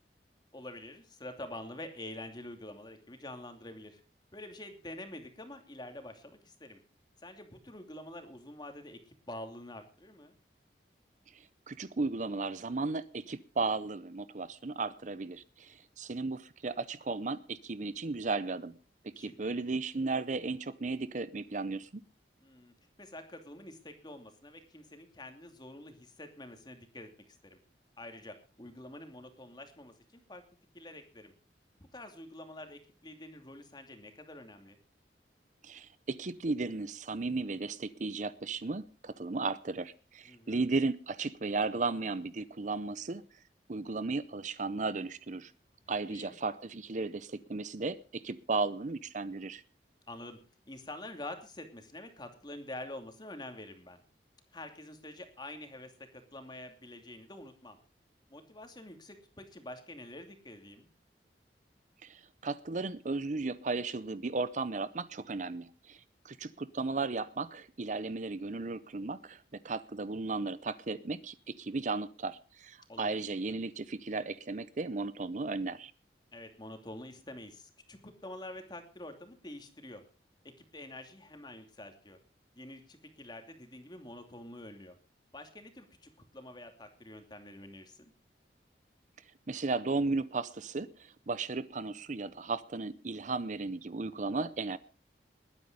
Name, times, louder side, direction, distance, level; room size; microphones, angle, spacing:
voice 1, 0.5-4.0 4.3-6.8 7.2-9.0 9.3-10.3 19.2-19.6 22.4-27.6 28.0-30.4 30.7-31.3 31.9-34.8 40.3-40.6 45.9-46.4 50.1-50.4 50.7-54.0 54.5-57.8 58.3-60.9 72.9-73.2 76.3-80.0 80.7-82.2 82.6-85.0 85.3-88.1 93.9-94.4, left 1 dB, 25° left, 2.7 m, -47 dB
voice 2, 11.3-18.7 19.2-22.0 35.6-43.2 43.7-45.5 45.9-49.6 62.0-75.9 89.5-94.8, right 3 dB, 45° right, 0.6 m, -35 dB
20.5 x 9.5 x 5.3 m
head